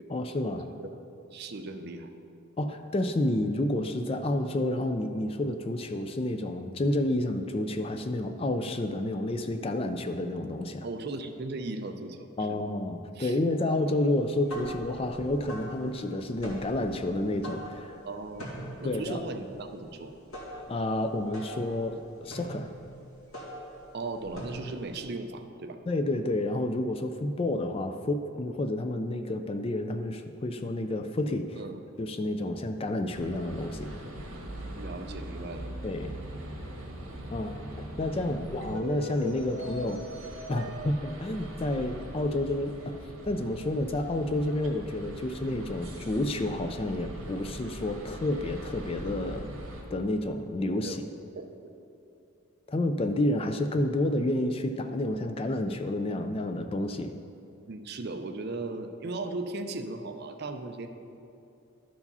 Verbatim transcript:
哦，是吗？是就很厉害。哦，但是你如果是在澳洲，然后你你说的足球是那种真正意义上的足球，还是那种澳式的那种类似于橄榄球的那种东西啊？哦，我说的是真正意义上的足球。哦，对，因为在澳洲，如果说足球的话，很有可能他们指的是那种橄榄球的那种。哦，那对的，足球的话，你们当时怎么说？啊、我们说 soccer，哦，懂了，那就是美式的用法，对吧？对对对。然后如果说 football 的话，foot 或者他们那个本地人他们说会说那个 footy，嗯，就是那种像橄榄球一样的东西。了解明白了。对，啊，那这样啊，那像你那个朋友啊，在澳洲这边，啊但怎么说呢，在澳洲这边，我觉得就是那种足球好像也不是说特别特别的的那种流行，他们本地人还是更多的愿意去打那种像橄榄球的那样那样的东西。嗯，是的，我觉得因为澳洲天气很好嘛，大部分时间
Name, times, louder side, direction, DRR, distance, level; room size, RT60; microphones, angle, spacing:
voice 1, 0.1-0.7 2.6-10.9 12.4-18.0 18.8-19.2 20.5-22.7 25.9-31.6 32.0-33.9 35.8-36.1 36.7-36.8 37.3-40.0 40.5-43.0 43.2-51.0 52.7-57.1, left 1 dB, 25° left, 7 dB, 0.3 m, -30 dB
voice 2, 1.3-2.1 10.8-12.6 13.1-13.4 18.0-20.1 23.9-25.8 31.6-31.8 34.8-35.7 38.1-38.5 50.8-51.0 51.3-51.5 57.7-60.9, right 2 dB, 50° right, 7 dB, 0.5 m, -37 dB
sound 1, 14.2-25.0, equal, 70° left, 2.2 m, -43 dB
sound 2, 33.1-49.8, right 1 dB, 70° right, 1.6 m, -41 dB
12.0 x 4.8 x 5.5 m, 2.7 s
head